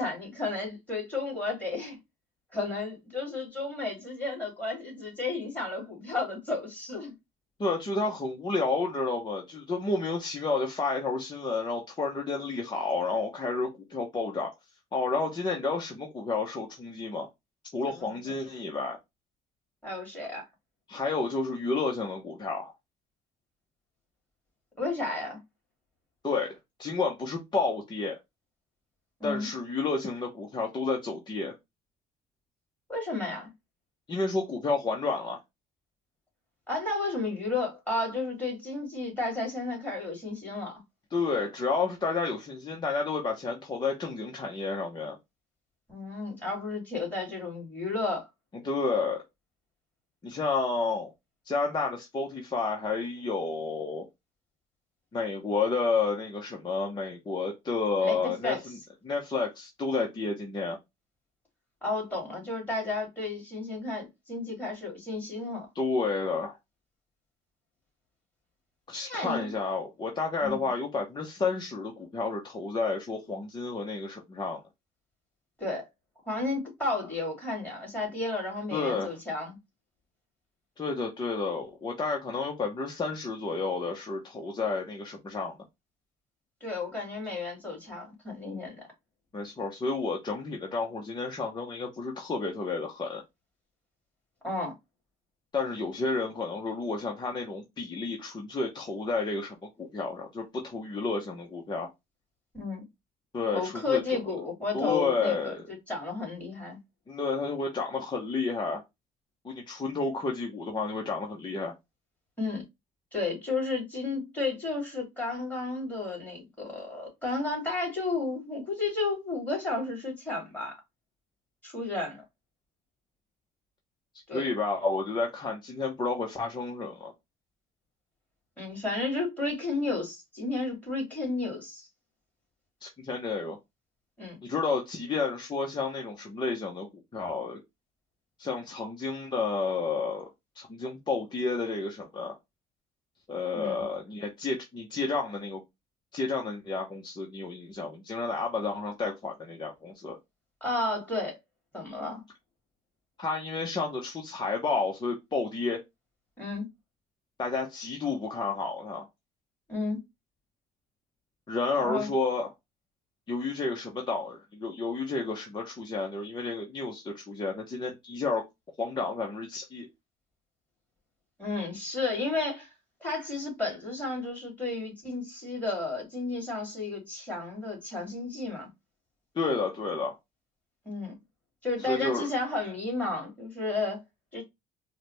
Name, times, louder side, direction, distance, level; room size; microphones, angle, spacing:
voice 1, 0.0-2.0 2.5-7.1 18.0-18.3 19.8-20.4 24.8-25.4 29.2-29.5 32.9-33.5 36.7-40.8 45.9-48.3 58.0-58.6 61.8-65.7 69.1-69.5 70.4-70.7 75.6-75.9 76.3-79.6 86.6-88.8 94.4-94.7 102.5-102.8 103.5-106.8 112.4-112.6 113.1-120.8 121.6-122.2 124.3-124.5 128.6-131.9 134.2-134.4 143.5-143.8 150.6-151.4 151.7-152.2 156.4-156.7 159.7-160.0 161.8-162.1 171.4-172.7 173.0-178.7 180.8-181.1 181.6-184.0 184.3-184.4, left 3 dB, 10° left, 2.7 m, -32 dB
voice 2, 7.6-14.5 14.9-17.3 17.7-19.0 20.9-22.7 26.2-28.2 29.2-31.5 34.1-35.4 41.1-45.2 48.6-49.2 50.2-51.1 51.5-54.1 55.1-58.8 59.0-60.8 65.7-66.6 68.9-74.6 78.7-79.2 80.8-85.5 89.3-93.2 95.5-101.9 103.3-104.0 104.7-105.7 107.1-108.8 109.4-111.7 124.3-127.1 132.8-133.6 134.4-137.6 138.4-140.3 140.6-142.4 143.3-145.6 146.1-150.2 153.2-155.8 157.4-159.1 161.5-162.5 163.3-168.4 168.8-169.9 179.3-180.1 181.9-182.3, left 4 dB, 25° left, 0.9 m, -31 dB
4.6 x 2.2 x 3.2 m
cardioid pair, 110°, 17 cm